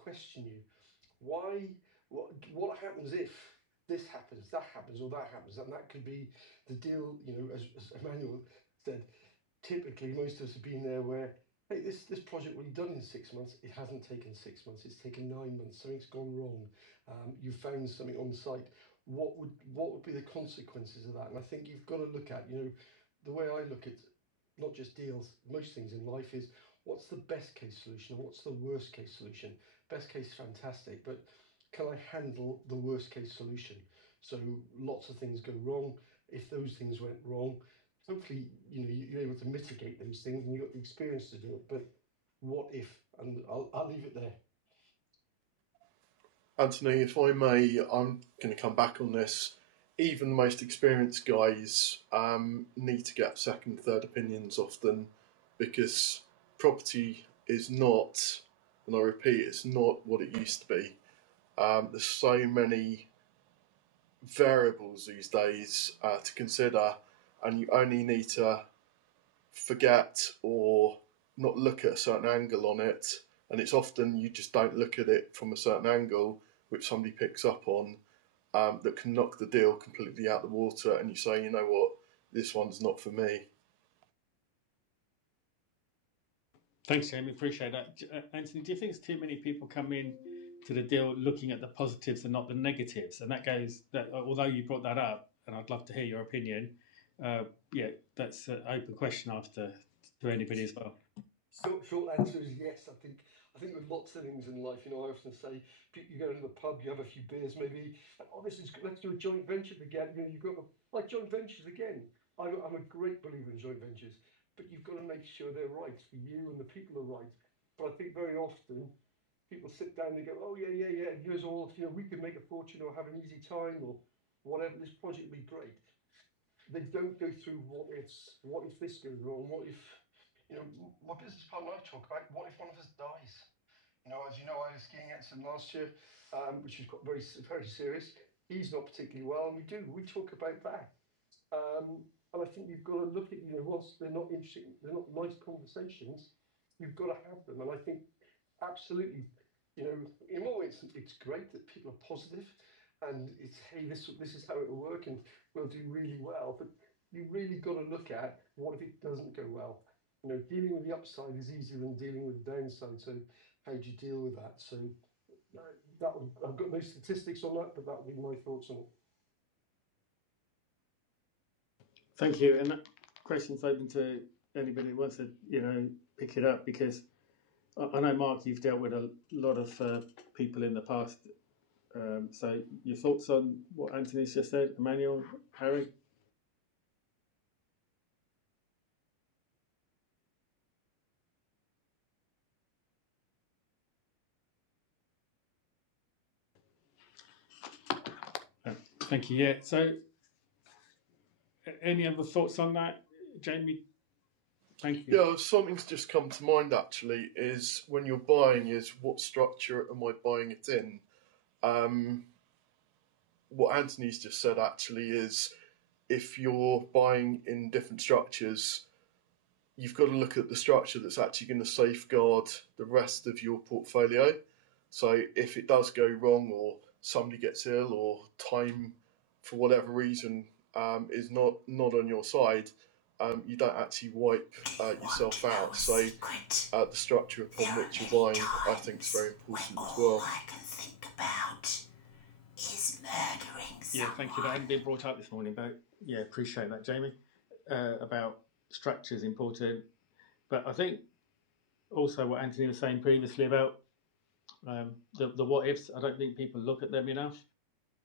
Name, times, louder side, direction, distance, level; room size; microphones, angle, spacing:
voice 1, 0.0-3.6 3.9-9.3 9.6-11.3 11.7-24.1 24.6-41.9 42.4-44.3 44.7-44.9 100.5-100.6 101.5-110.6 110.9-112.1 112.4-117.3 117.8-118.9 119.5-123.9 124.4-125.7 126.1-126.2 126.6-140.8 141.5-142.0 142.3-146.3 146.8-148.3 148.6-149.2 149.8-159.7 160.2-164.9 165.5-168.8, right 3 dB, 60° right, 1.0 m, -42 dB
voice 2, 46.6-49.5 50.0-55.1 55.6-56.2 56.6-58.4 58.9-60.9 61.6-63.0 64.2-67.0 67.4-68.7 69.7-71.0 71.4-73.2 73.5-76.4 76.7-78.0 78.5-82.0 82.3-83.4 205.1-211.0 211.6-212.2 213.5-215.6 216.1-218.8 219.8-224.4 224.9-226.8 227.0-228.9 229.5-230.5 230.7-232.7 233.2-236.1 236.7-240.3, right 13 dB, 80° right, 2.1 m, -30 dB
voice 3, 86.8-95.2 95.5-96.7 97.2-97.5 97.7-99.8 100.2-100.9 172.2-172.8 173.3-174.2 174.6-177.0 177.8-180.0 180.4-181.1 181.9-185.9 197.2-198.3 198.6-200.0 200.7-200.8 201.6-203.8 204.8-205.2 243.9-245.7 246.0-247.1 247.7-248.3 248.7-249.8 250.5-251.0 251.9-253.7 254.6-257.4, left 6 dB, 85° left, 2.5 m, -34 dB
Whispering, 234.6-237.2 237.5-242.0 242.3-242.4 242.6-244.8, left 5 dB, 55° left, 2.0 m, -37 dB
10.5 x 5.4 x 3.0 m
omnidirectional pair, 4.0 m